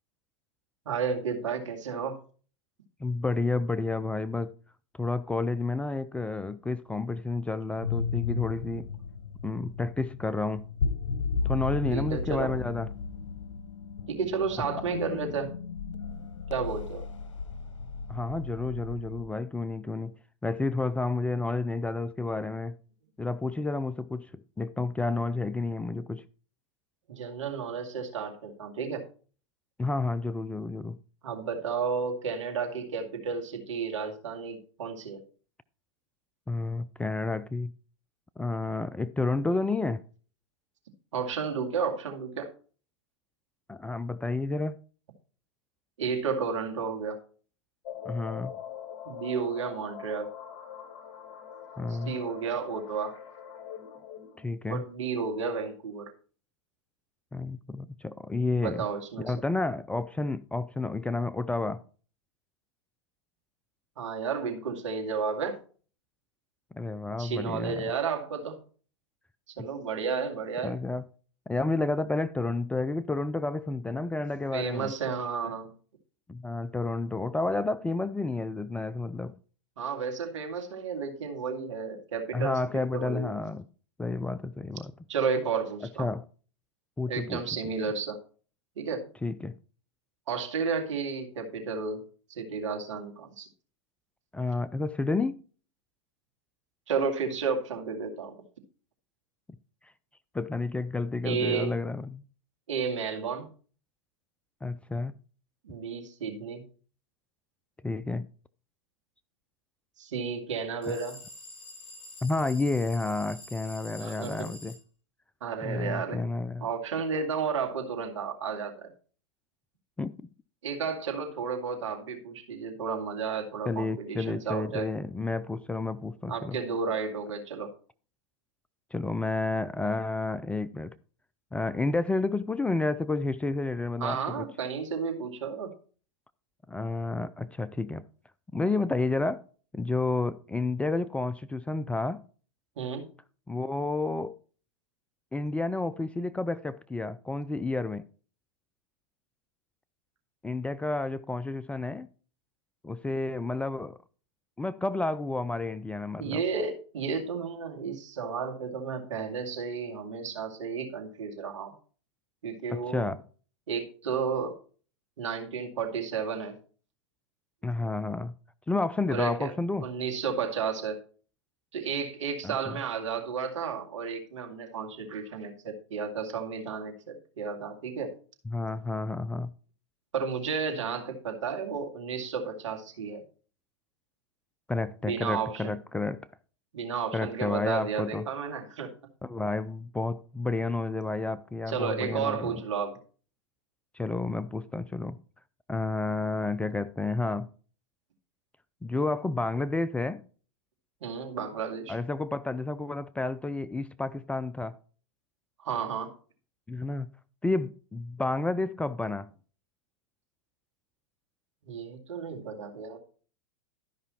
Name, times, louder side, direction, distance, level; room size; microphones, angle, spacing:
voice 1, 0.9-2.2 11.9-12.6 14.1-15.5 16.5-17.0 27.1-29.0 31.2-35.2 41.1-42.5 46.0-47.2 49.1-50.3 51.9-53.1 54.7-56.1 58.6-59.3 64.0-65.6 67.2-68.6 69.6-70.8 74.5-75.7 79.8-83.3 85.1-86.1 87.1-88.2 88.8-89.1 90.3-92.0 92.3-93.5 96.9-98.3 101.2-101.7 102.7-103.5 105.6-106.6 110.0-111.2 114.0-114.5 115.4-116.2 116.6-118.9 120.6-124.9 126.3-127.7 134.0-135.7 142.8-143.1 156.2-161.7 162.4-163.1 163.7-164.5 165.2-166.6 169.1-169.5 169.8-171.0 171.7-178.1 180.1-183.2 185.0-185.7 186.7-188.9 191.7-193.0 201.0-202.0 205.6-206.1 211.6-213.0, right 5 dB, 75° right, 2.1 m, -32 dB
voice 2, 3.0-4.5 5.0-8.9 9.4-10.7 11.4-12.9 15.1-15.2 18.1-20.2 20.4-22.7 23.2-26.2 29.8-31.0 36.5-37.7 38.4-40.0 43.7-44.8 48.1-48.6 51.8-52.2 54.4-54.8 57.3-58.9 59.2-61.8 66.7-67.9 69.6-69.7 70.6-71.0 71.5-74.9 76.3-79.4 82.3-83.7 84.0-84.9 86.0-86.2 87.0-87.4 89.2-89.6 94.3-95.4 100.3-102.2 104.6-105.1 107.8-108.3 110.9-111.0 112.2-114.8 115.6-116.7 120.0-120.3 123.7-126.6 128.9-130.9 131.5-134.5 136.7-138.0 138.5-139.4 139.7-142.2 143.5-144.4 145.3-148.0 150.4-152.1 152.8-154.0 154.6-156.4 162.7-163.2 167.6-168.3 168.7-169.9 172.4-172.8 178.5-179.5 184.7-186.2 187.1-188.3 189.2-192.6 193.9-195.2 195.7-197.5 198.8-200.2 201.9-204.8 206.7-207.1 207.4-209.3, left 3 dB, 10° left, 0.3 m, -30 dB
sound 1, 7.8-19.2, left 5 dB, 80° left, 0.9 m, -34 dB
sound 2, 47.9-54.5, left 9 dB, 50° left, 1.7 m, -43 dB
sound 3, 110.8-114.8, left 2 dB, 30° left, 3.2 m, -47 dB
12.5 x 5.5 x 4.1 m
hypercardioid pair, 105°, 16 cm